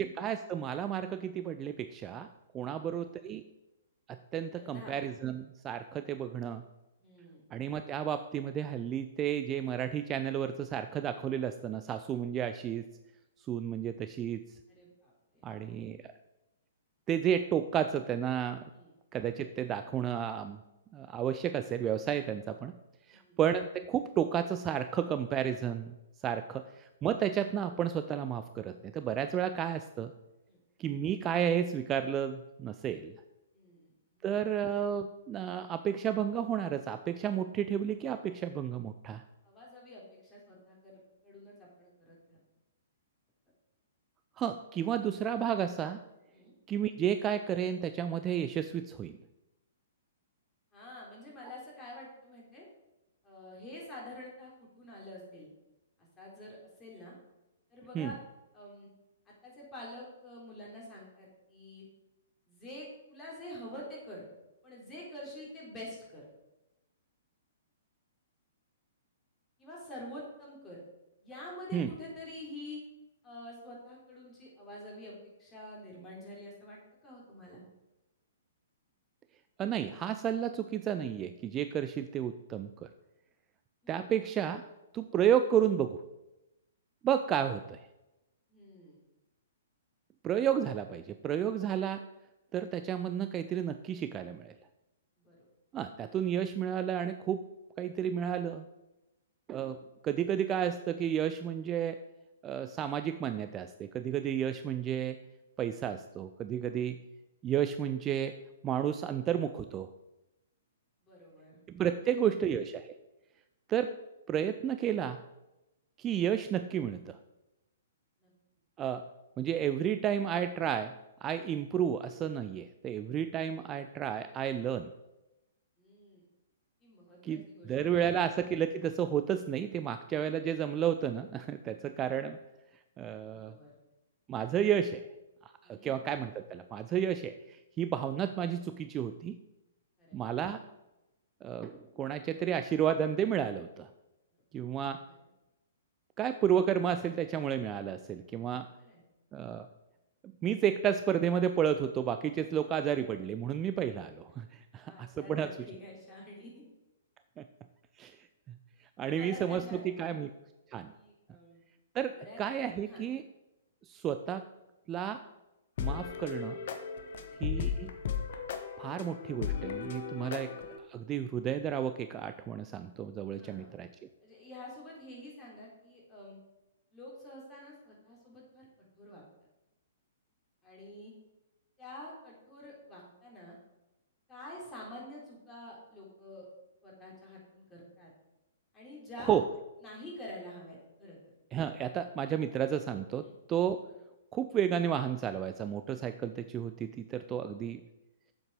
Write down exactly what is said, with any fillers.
ते काय असतं मला मार्क किती पडले पेक्षा कोणाबरोबर तरी अत्यंत हां. कंपॅरिझन सारखं ते बघणं हं. आणि मग त्या बाबतीमध्ये हल्ली ते जे मराठी चॅनलवरचं सारखं दाखवलेलं असतं ना, सासू म्हणजे अशीच, सून म्हणजे तशीच अरे बापरे! आणि ते जे टोकाचं त्यांना हं. कदाचित ते दाखवणं अ, आवश्यक असेल, व्यवसाय आहे त्यांचा पण. हं. पण ते खूप टोकाचं सारखं कंपॅरिझन सारखं मग त्याच्यातनं आपण स्वतःला माफ करत नाही. तर बऱ्याच वेळा काय असतं, हं. की मी काय आहे हे स्वीकारलं नसेल हं. तर अ, अ, अपेक्षाभंग होणारच. अपेक्षा मोठी ठेवली की अपेक्षाभंग मोठा. अवाजवी अपेक्षा स्वतः कर कडूनच आपण करत राहतो. हं. किंवा दुसरा भाग असा, हं. की मी जे काय करेन त्याच्यामध्ये यशस्वीच होईन. हां, म्हणजे मला असं काय वाटतं माहिती आहे? अ, हे साधारणतः कुठून आलं असेल? असा जर असेल ना, तर बघा हं. अं, आताचे पालक अ, मुलांना सांगतात, की "जे तुला जे हवं ते कर, पण जे करशील ते बेस्ट कर." किंवा सर्वोत्तम कर. यामध्ये हं. कुठेतरी ही अ, स्वतःकडूनची अवाजवी अपेक्षा निर्माण झाली असं वाटतं का हो तुम्हाला? अ, नाही हा सल्ला चुकीचा नाहीये, की जे करशील ते उत्तम कर. त्यापेक्षा तू प्रयोग करून बघू. बघ काय होतंय? हं. प्रयोग झाला पाहिजे. प्रयोग झाला तर त्याच्यामधनं काहीतरी नक्की शिकायला मिळेल. बरोबर. हां, त्यातून यश मिळालं आणि खूप काहीतरी मिळालं. अ, कधी-कधी काय असतं, की यश म्हणजे अ, सामाजिक मान्यता असते. कधी-कधी यश म्हणजे पैसा असतो. कधी-कधी यश म्हणजे माणूस अंतर्मुख होतो. बरोबर. प्रत्येक गोष्ट यश आहे. तर प्रयत्न केला, की यश नक्की मिळतं. नक्की. अ, म्हणजे every time I try, I improve असं नाहीये. तर every time I try, I learn. हं. ही की महत्वाची गोष्ट आहे. दरवेळेला असं केलं, की तसं होतच नाही. ते मागच्या वेळेला जे जमलं होतं ना, त्याचं कारण अ, बरोबर. माझं यश आहे अ, किंवा हं. काय म्हणतात त्याला, माझं यश आहे. ही भावनाच माझी चुकीची होती. खरंय. मला अ, कोणाच्या तरी आशीर्वादाने ते मिळालं होतं बरोबर. किंवा खरंय. काय पूर्वकर्म असेल त्याच्यामुळे मिळालं असेल किंवा खरंय. अ, मीच एकटा स्पर्धेमध्ये पळत होतो. बाकीचेच लोक आजारी पडले म्हणून मी पहिला आलो. असं अच्छा, पण असू देखणी काय शकतं. शहाणी. आणि मी मला समजतो, सांगा की काय मी छान. की हं. अं, तर बऱ्याच काय आहे, हां. की स्वतःला माफ करणं हं. ही फार मोठी गोष्ट आहे. मी तुम्हाला एक अगदी हृदयद्रावक एक आठवण सांगतो जवळच्या हां. मित्राची. म्हणजे ह्यासोबत हेही सांगा, की अं, लोक सहसा ना स्वतःसोबत फार कठोर वागतात. आणि त्या कठोर वागताना काय सामान्य चुका लोकं स्वतःच्या हातून करतात आणि ज्या हो. नाही करायला हव्यात खरं तर? हां, आता माझ्या मित्राचं सांगतो. हं. तो खूप वेगाने वाहन चालवायचा. मोटरसायकल त्याची होती ती तर तो अगदी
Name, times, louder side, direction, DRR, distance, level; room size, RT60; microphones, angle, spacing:
voice 1, 0.0-2.3 2.5-3.4 4.1-6.6 7.5-12.9 13.5-14.4 15.4-16.0 17.1-18.7 19.1-20.6 20.9-22.8 23.1-26.0 26.2-30.1 30.8-33.1 34.2-39.2 44.4-46.0 46.7-49.2 57.9-58.1 71.7-71.9 79.6-82.9 83.9-84.6 84.9-86.0 87.0-87.8 90.2-92.0 92.5-94.5 95.7-97.4 97.8-98.7 99.5-102.0 102.4-105.2 105.6-107.0 107.4-108.3 108.6-109.9 111.7-112.9 113.7-113.9 114.3-115.2 116.0-117.2 118.8-119.0 119.4-120.9 121.2-124.9 127.2-132.4 133.0-133.5 134.3-135.1 135.6-139.4 140.1-140.6 141.4-143.9 144.5-145.0 146.2-148.7 149.3-149.7 150.4-155.7 157.4-157.5 158.0-158.2 158.5-158.6 159.0-160.3 160.7-160.9 161.9-163.2 163.9-164.5 164.9-165.2 165.8-166.6 167.4-167.9 168.8-170.5 170.9-173.9 189.3-189.4 191.5-193.8 194.3-197.8, right 9 dB, 25° right, 9 dB, 0.4 m, -32 dB
voice 2, 2.6-3.0 4.5-5.0 7.0-7.4 14.7-15.8 18.7-18.9 23.1-23.4 26.6-26.7 30.5-30.6 33.5-34.4 39.4-42.4 46.3-46.5 50.7-52.7 53.2-55.5 56.2-57.1 57.7-58.2 58.5-58.9 59.3-61.9 62.5-64.2 64.6-66.3 69.6-70.8 71.2-72.8 73.2-77.6 83.8-84.0 88.5-89.0 95.2-95.5 111.0-111.6 112.0-112.5 118.2-118.3 125.8-126.2 126.8-128.2 133.3-133.8 135.6-136.1 140.0-140.2 145.1-145.2 148.1-148.4 148.8-149.0 154.8-156.6 159.0-160.2 160.9-161.6 162.1-162.4 162.8-163.0 167.1-167.4 173.4-173.7 174.2-176.4 176.9-178.7 178.9-179.2 180.6-181.1 181.8-183.6 184.3-186.5 186.8-188.1 188.7-189.4 189.8-191.2 193.2-193.3, left 1 dB, 20° left, -4 dB, 3.8 m, -48 dB
sound 1, 165.8-170.8, left 7 dB, 55° left, 1.0 m, -36 dB
7.8 x 7.4 x 4.9 m, 0.97 s
figure-of-eight pair, 115°, 0 cm